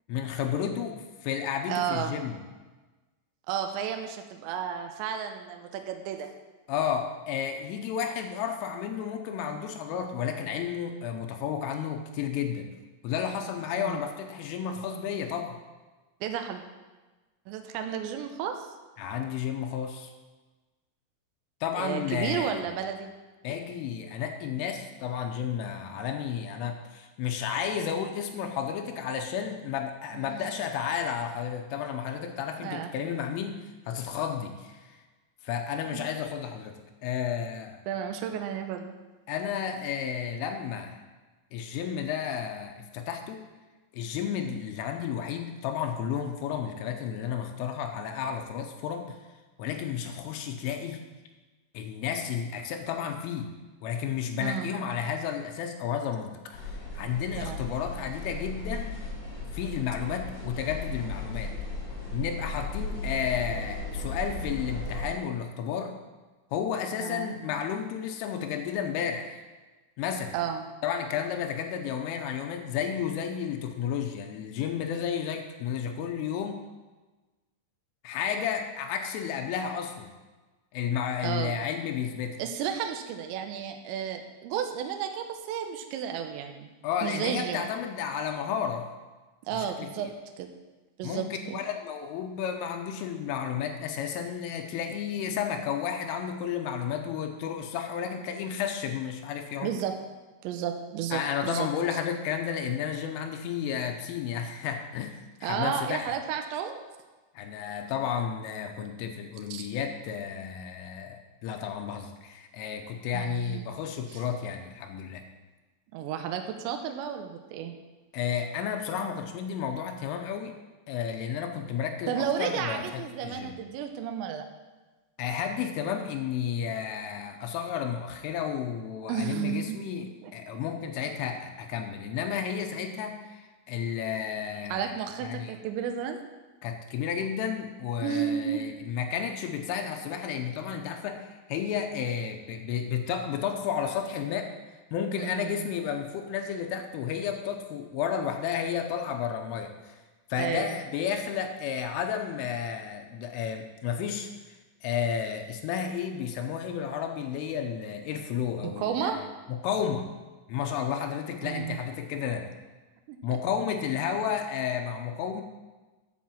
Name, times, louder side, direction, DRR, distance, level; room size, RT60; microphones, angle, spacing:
voice 1, 0.1-2.4 6.7-12.7 13.0-15.6 19.0-20.1 21.6-22.6 23.4-33.6 33.9-35.0 35.4-37.8 39.3-41.0 41.5-43.4 43.9-49.2 49.6-51.0 51.7-53.5 53.8-59.0 59.5-61.5 62.1-65.9 66.5-69.4 70.0-70.3 70.8-76.6 78.0-80.1 80.7-82.4 86.8-88.9 89.5-90.1 91.0-91.2 91.5-99.7 101.1-106.1 107.4-115.2 118.1-120.5 120.9-123.6 125.2-134.9 135.2-135.6 136.6-144.5 144.9-149.9 150.3-154.5 154.8-160.1 160.5-162.5 163.2-165.4, left 8 dB, 85° left, 4 dB, 3.2 m, -32 dB
voice 2, 1.7-2.2 3.5-6.3 13.4-13.5 13.8-14.0 16.2-16.6 17.5-18.7 21.8-23.1 30.1-30.7 32.6-32.9 35.9-36.0 37.9-39.0 54.4-54.7 57.4-57.6 67.0-67.4 70.3-70.7 81.2-81.7 82.4-86.7 87.0-87.7 89.4-90.5 91.0-91.6 99.6-100.0 100.4-102.0 105.4-106.8 109.5-109.7 113.1-113.7 114.1-114.2 115.9-117.7 122.1-124.5 129.1-130.3 134.7-136.2 138.0-138.7 145.2-145.7 150.4-150.8 158.8-159.2 161.4-161.8 163.1-163.2, right 8 dB, 80° right, 5 dB, 2.7 m, -32 dB
sound 1, 56.5-65.1, left 2 dB, 55° left, 5.0 m, -36 dB
10.5 x 4.5 x 7.2 m, 1.2 s
omnidirectional pair, 5.9 m